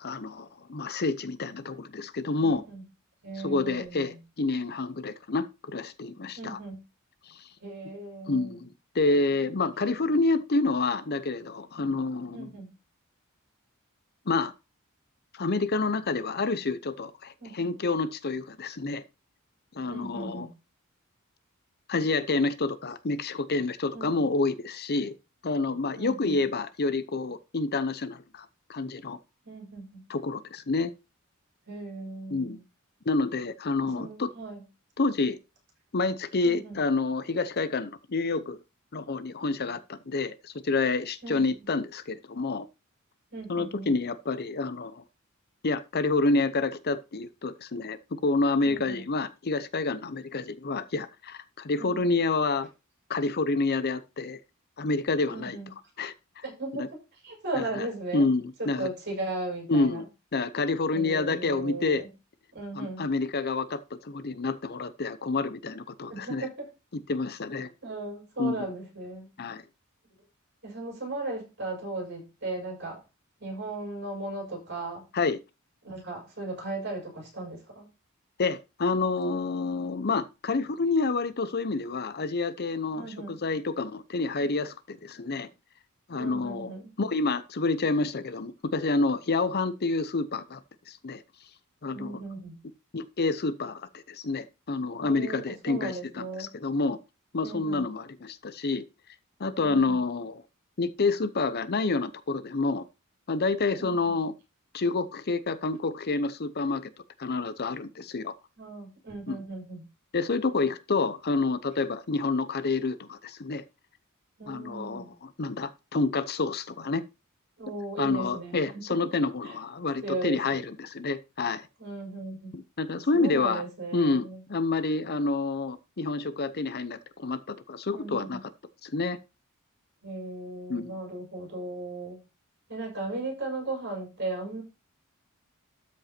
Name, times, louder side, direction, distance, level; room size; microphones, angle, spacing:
voice 1, 0.0-2.6 3.4-6.6 7.3-7.5 8.3-12.5 14.3-14.5 15.3-19.0 19.7-20.5 21.9-25.1 25.4-29.2 30.1-30.9 32.3-32.6 33.1-34.3 35.0-35.4 35.9-38.6 38.9-42.7 43.5-45.0 45.6-48.0 48.2-52.7 53.1-54.4 54.8-55.6 56.0-56.1 56.7-56.9 57.6-57.9 58.1-58.9 59.7-60.0 60.3-62.0 62.7-66.4 66.9-67.7 68.4-68.7 69.4-69.6 75.1-75.4 78.4-85.5 86.1-90.6 90.9-91.2 91.8-92.2 92.9-97.0 97.3-98.8 99.4-100.4 100.8-102.8 103.3-104.3 104.7-106.9 107.2-108.3 109.3-109.4 110.1-113.6 114.5-117.0 118.0-121.7 122.5-123.6 123.9-128.4 128.8-129.2 130.7-130.9, left 3 dB, 50° left, 0.7 m, -28 dB
voice 2, 2.4-2.8 3.2-4.2 6.3-6.8 7.6-8.6 12.3-12.7 17.4-17.7 19.9-20.5 23.9-24.3 25.9-26.4 29.4-30.0 31.7-32.6 33.9-34.6 36.4-36.8 41.2-41.6 43.3-43.9 48.6-49.0 51.8-52.1 55.3-55.7 56.4-56.8 57.2-58.3 58.6-60.0 60.9-62.1 62.5-63.1 66.1-66.7 67.8-69.3 70.6-73.0 73.4-75.0 75.8-77.9 82.9-83.4 86.2-86.9 91.9-92.6 95.0-96.5 97.4-97.8 99.6-100.0 103.8-104.1 108.6-109.8 114.4-115.1 117.6-118.8 119.4-119.6 120.0-120.6 121.8-122.6 123.1-124.4 127.9-128.4 130.0-132.2 132.7-134.6, right 2 dB, 55° right, 6.4 m, -37 dB
13.0 x 5.3 x 4.4 m
head